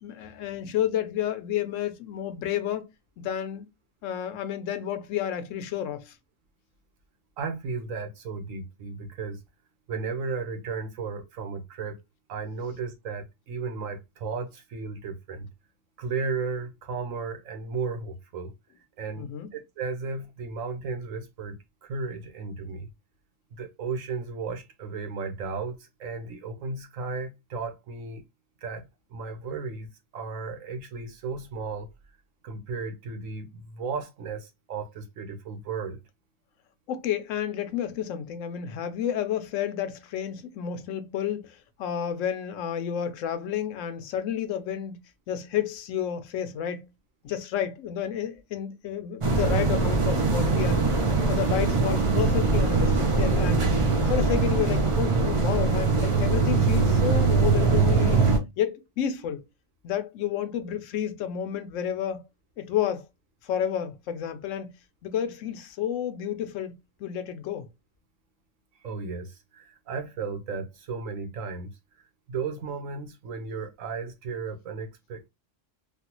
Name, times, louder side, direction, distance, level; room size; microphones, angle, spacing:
voice 1, 0.0-2.9 3.2-3.7 4.0-6.1 19.2-19.5 36.9-45.0 45.3-46.9 47.2-50.8 51.3-53.6 54.1-58.2 58.6-59.4 59.8-62.3 62.6-63.1 63.4-64.7 65.0-67.7, left 9 dB, 80° left, 0.9 m, -30 dB
voice 2, 7.4-9.4 9.9-12.0 12.3-15.5 16.0-18.5 19.0-22.9 23.5-28.2 28.6-28.8 29.1-31.9 32.4-36.0 68.8-71.7 72.3-75.3, right 4 dB, 90° right, 1.2 m, -34 dB
sound 1, 49.2-58.4, right 4 dB, 40° right, 0.4 m, -22 dB
3.2 x 2.3 x 2.9 m
omnidirectional pair, 1.3 m